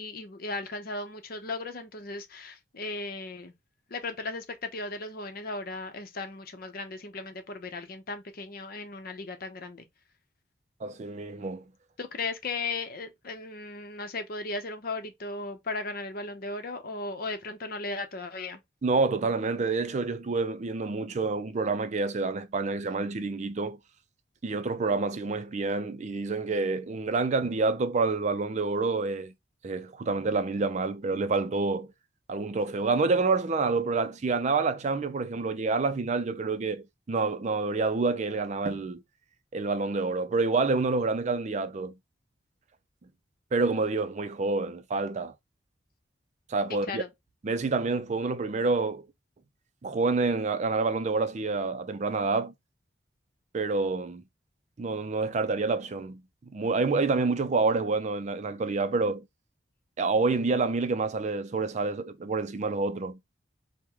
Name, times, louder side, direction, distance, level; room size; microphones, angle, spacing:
voice 1, 0.0-3.5 3.9-9.9 12.0-18.6 46.9-47.1, left 3 dB, 55° left, 0.8 m, -36 dB
voice 2, 10.8-11.6 18.8-23.8 24.4-29.3 29.6-31.9 32.3-39.0 39.5-41.9 43.5-45.3 46.5-47.0 47.4-49.0 49.8-52.5 53.5-54.2 54.8-56.2 56.5-59.3 60.0-63.2, right 3 dB, 40° right, 0.4 m, -28 dB
4.6 x 2.2 x 3.4 m
head